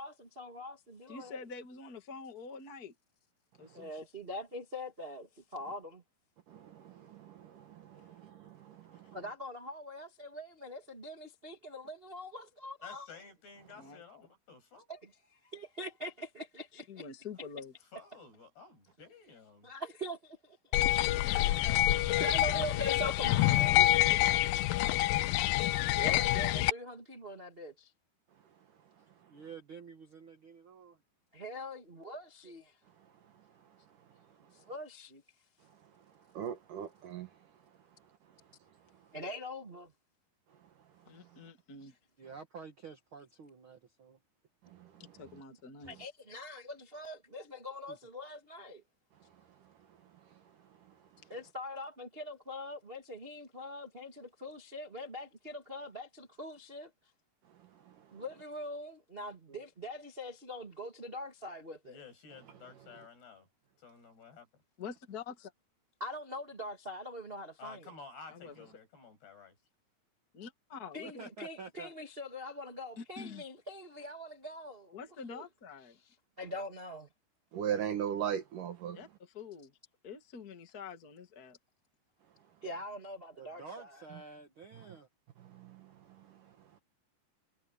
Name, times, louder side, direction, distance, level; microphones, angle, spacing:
voice 1, 0.0-1.4 3.7-6.0 9.1-13.1 14.9-17.1 19.6-21.0 22.2-24.0 25.9-27.9 31.3-32.7 34.5-35.2 39.1-39.9 45.8-48.8 51.3-56.9 58.1-62.0 66.0-67.9 70.9-74.9 75.3-75.4 76.4-77.1 82.6-84.0, left 1 dB, 25° right, 1.2 m, -43 dB
voice 2, 1.1-2.9 3.6-4.0 13.8-14.0 16.9-17.7 41.1-41.9 45.2-46.1 64.8-65.5 68.3-68.7 70.3-71.1 73.0-73.4 74.9-76.0 78.9-79.7 80.0-81.6, left 5 dB, 45° left, 1.2 m, -46 dB
voice 3, 6.5-9.2 36.3-37.3 44.7-45.0 77.5-79.0 85.4-85.9, right 9 dB, 60° right, 2.5 m, -39 dB
voice 4, 12.8-14.9 17.9-19.7 21.0-25.3 61.8-63.5 63.8-64.5 67.6-69.6, left 5 dB, 70° left, 10.0 m, -53 dB
sound 1, 20.7-26.7, left 15 dB, 85° left, 2.1 m, -27 dB
voice 5, 29.3-31.0 42.2-44.2 47.9-48.0 59.5-59.7 71.2-71.9 83.4-85.1, right 5 dB, 90° right, 1.1 m, -49 dB
omnidirectional pair, 4.9 m